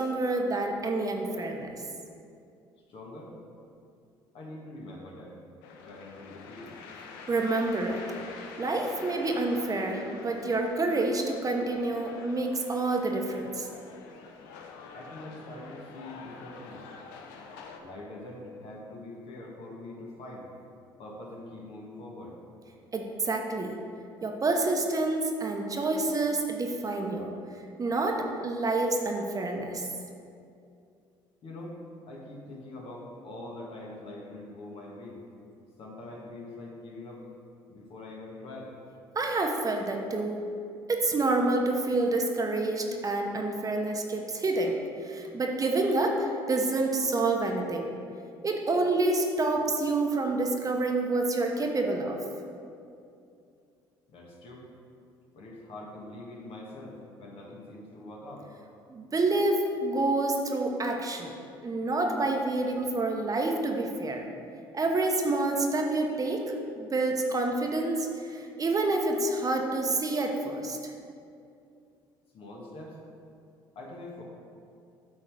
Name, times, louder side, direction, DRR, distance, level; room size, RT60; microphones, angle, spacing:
voice 1, 0.0-1.7 7.3-8.0 8.6-13.7 22.9-23.8 24.2-27.3 27.8-29.8 39.1-40.4 40.9-47.9 48.4-52.2 58.9-61.3 61.6-64.2 64.7-70.9, right 2 dB, 30° right, 2 dB, 1.0 m, -28 dB
voice 2, 2.9-3.4 4.3-5.4 5.8-6.8 14.9-16.8 17.8-20.5 21.0-22.4 31.4-31.8 32.1-35.2 35.8-37.2 37.7-38.7 54.1-54.7 55.3-58.5 72.3-73.0 73.8-74.2, left 2 dB, 55° left, -2 dB, 1.7 m, -43 dB
sound 1, 5.6-17.8, left 5 dB, 80° left, 0.7 m, -47 dB
8.4 x 3.8 x 6.3 m, 2.5 s
hypercardioid pair, 65°, 11 cm